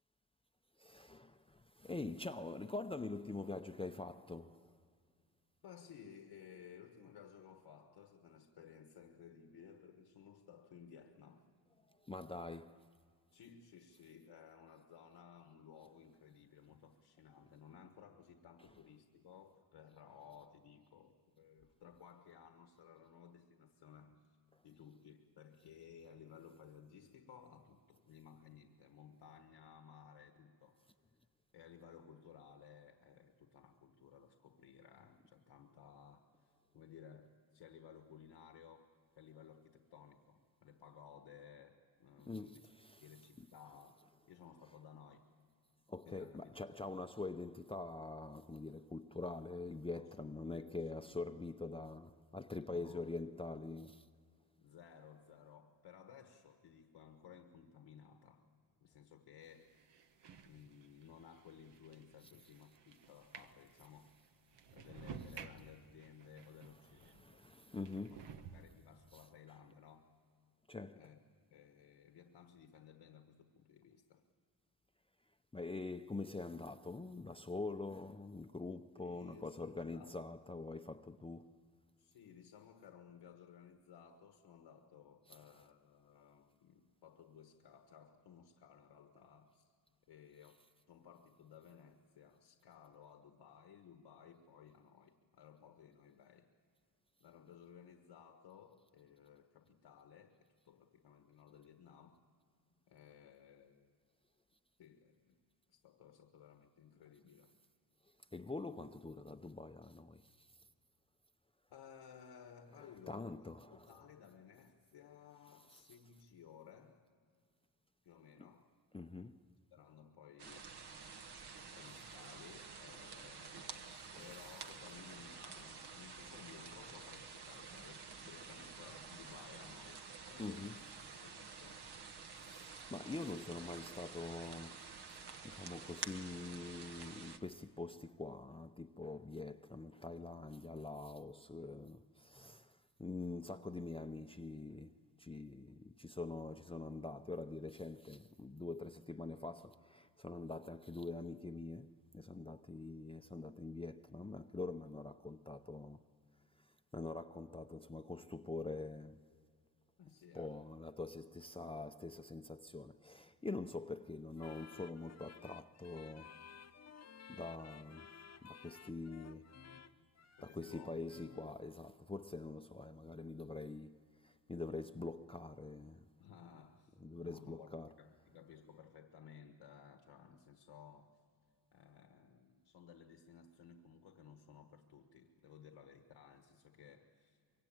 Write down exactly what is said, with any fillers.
Ehi, ciao, ricordami l'ultimo viaggio che hai fatto. Ma sì, eh, l'ultimo viaggio che ho fatto è stata un'esperienza incredibile perché sono stato in Vietnam. Ma dai, Sì, sì, sì, è una zona, un luogo incredibile, molto affascinante. Non è ancora così tanto turistico, però ti dico, eh, tra qualche anno sarà la nuova destinazione di tutti, perché a livello paesaggistico ha tutto, non gli manca niente, montagna, mare, tutto. E a livello culturale è tutta una cultura da scoprire, eh. C'è tanta, come dire, sia a livello culinario che a livello architettonico, le pagode, eh, le città. Io sono stato da Hanoi ed è ok, ma c'ha, c'ha una sua identità, come dire, culturale, il Vietnam non è che è assorbito da altri paesi no, orientali. zero, zero. Per adesso ti dico è ancora incontaminata, nel senso che mm, non ha quell'influenza così massiccia da parte, diciamo, delle, delle grandi aziende o dell'Occidente, come magari è diverso con la Thailandia, no? Certo. Eh, eh, il Vietnam si difende bene da questo punto di vista. Ma e come sei andato? Da solo, in gruppo, una E cosa sono andato. organizzata o hai fatto tu? Sì, diciamo che era un viaggio organizzato, sono andato, eh, ho fatto due scale, cioè ho fatto uno scalo in realtà, e ho- sono partito da Venezia, scalo a Dubai, Dubai poi a Hanoi, aeroporto di Noi Bay. Era un viaggio organizzato, eh, capitale, è tutto praticamente il nord del Vietnam. Eh, sì, è stato, è stato veramente incredibile. E il volo quanto dura da Dubai a noi? Eh, allora, in Tanto. totale da Venezia sedici ore, più o meno, considerando poi gli scali, eh, però poi in, in tutto il giorno l'ho fatto scalo direttamente da Dubai a Hanoi. Ma io non sono mai stato, diciamo così, in questi posti qua, tipo Vietnam, Thailandia, Laos. eh, Un sacco di miei amici ci, ci sono, ci sono andati. Ora di recente, due o tre settimane fa, so- sono andate anche due amiche mie e sono andati, e sono andate in Vietnam. Anche loro mi hanno raccontato, mi hanno raccontato, insomma, con stupore Eh sì, un eh. po' la tua stessa, stessa sensazione. Io non so perché non, ho- non sono molto attratto da, da questi, da Da questi questi luoghi. paesi qua, esatto. Forse non lo so, eh, magari mi dovrei, mi dovrei sbloccare, Ah, mi dovrei no, ma guarda, ti sbloccare. cap- ti capisco perfettamente, eh, cioè, nel senso, eh, sono delle destinazioni comunque che non sono per tutti, devo dire la verità, nel senso che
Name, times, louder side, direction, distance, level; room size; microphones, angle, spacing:
voice 1, 0.8-4.8 12.0-12.8 24.5-24.6 42.2-43.0 43.4-43.5 45.9-54.1 67.1-68.2 70.7-71.0 75.5-81.6 85.3-85.4 108.0-110.5 112.8-113.9 115.7-115.8 118.9-119.4 124.1-124.3 130.4-130.8 132.4-156.0 156.6-159.2 160.3-166.4 167.3-168.1 168.4-169.5 170.4-176.1 177.0-177.9, left 3 dB, 15° left, 0.6 m, -45 dB
voice 2, 5.6-11.5 13.3-24.4 24.6-31.0 31.5-38.9 39.2-42.7 43.0-44.0 44.3-45.2 46.1-46.8 49.9-51.2 52.7-53.0 54.6-58.5 58.8-59.8 60.4-64.1 64.7-67.4 68.1-68.2 68.5-70.1 70.9-71.2 71.5-74.2 79.0-80.2 82.0-89.7 90.1-96.5 97.2-102.2 102.9-103.9 104.8-105.4 105.7-107.5 111.7-117.1 118.0-118.7 119.7-120.8 121.7-130.9 131.2-131.9 152.8-153.1 160.0-160.5 170.4-171.0 176.2-181.2 181.7-187.4, left 8 dB, 85° left, 1.4 m, -58 dB
sound 1, 59.4-67.3 67.8-68.6, right 6 dB, 90° right, 1.3 m, -55 dB
sound 2, 120.4-137.4, right 5 dB, 70° right, 1.4 m, -50 dB
sound 3, 164.4-171.6, left 7 dB, 40° left, 0.9 m, -56 dB
25.0 x 22.5 x 8.8 m
cardioid pair, 100°, 41 cm